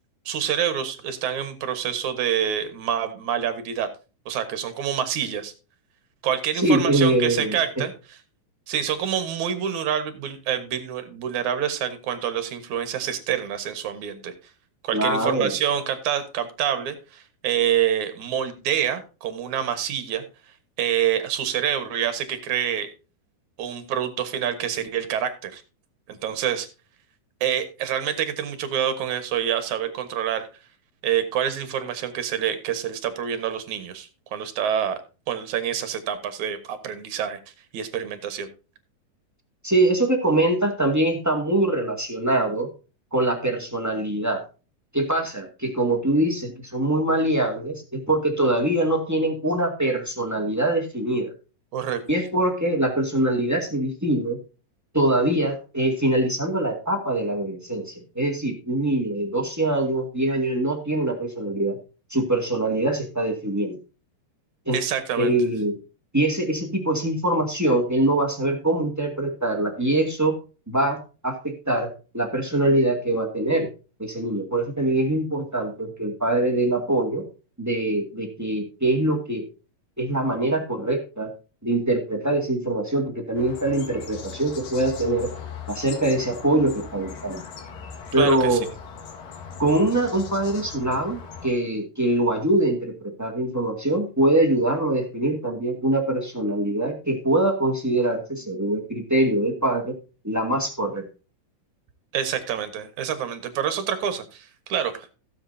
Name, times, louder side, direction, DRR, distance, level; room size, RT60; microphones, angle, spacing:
voice 1, 0.3-3.9 4.3-5.5 6.2-7.9 8.7-14.3 14.8-20.2 20.8-22.9 23.6-25.6 26.1-26.7 27.4-30.5 31.0-35.0 35.3-37.4 37.7-38.5 51.7-52.0 64.7-65.4 88.1-88.6 102.1-105.1, right 9 dB, 65° right, 9 dB, 2.7 m, -27 dB
voice 2, 6.6-7.6 14.9-15.5 39.6-42.7 43.1-44.4 44.9-51.3 52.1-54.4 54.9-61.8 62.1-63.8 64.6-64.8 65.1-65.7 66.1-70.4 70.7-71.0 71.2-71.9 72.1-73.7 74.0-77.3 77.6-79.5 80.0-81.3 81.6-85.3 85.7-87.4 88.1-88.6 89.6-99.9 100.2-101.0, right 1 dB, 5° right, 3 dB, 1.6 m, -23 dB
sound 1, 83.4-91.5, left 6 dB, 90° left, 3.4 m, -39 dB
16.5 x 7.9 x 2.7 m, 0.32 s
omnidirectional pair, 3.8 m